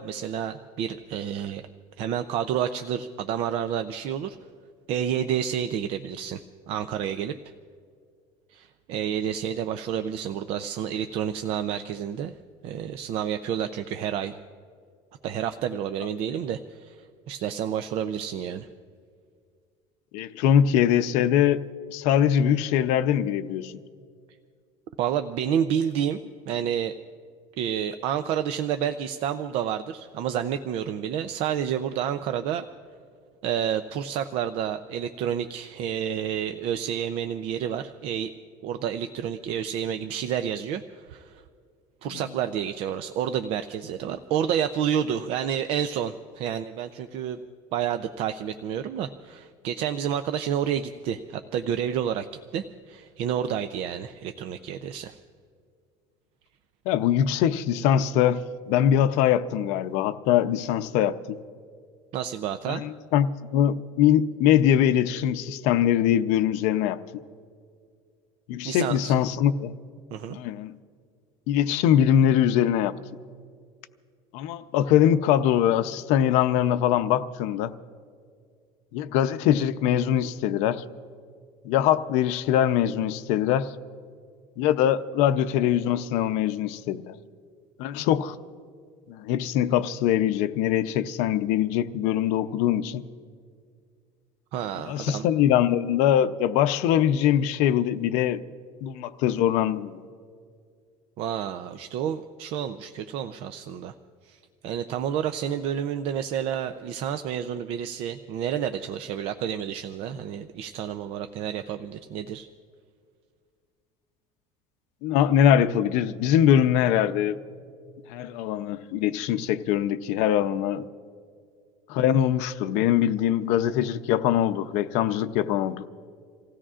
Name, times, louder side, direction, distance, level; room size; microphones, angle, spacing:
voice 1, 0.0-1.6 2.0-4.4 4.9-7.3 8.5-12.4 12.6-14.4 15.2-18.7 25.0-26.2 26.5-26.9 27.6-32.7 33.4-38.3 38.6-41.4 42.0-47.4 47.7-52.3 52.5-55.2 62.1-62.8 68.6-69.1 70.1-70.4 94.5-95.3 101.2-103.9 104.2-112.5, right 9 dB, 55° right, 0.5 m, -29 dB
voice 2, 20.1-21.6 21.9-23.7 42.1-42.3 56.9-61.4 62.7-67.0 68.5-69.7 70.3-70.7 71.5-72.9 74.3-77.7 78.9-80.8 81.6-83.7 84.6-87.2 87.8-88.3 89.1-93.0 94.9-98.4 98.8-100.0 115.0-117.4 118.1-120.8 121.9-125.8, left 10 dB, 70° left, 0.6 m, -22 dB
28.5 x 16.5 x 2.5 m
cardioid pair, 160°, 12 cm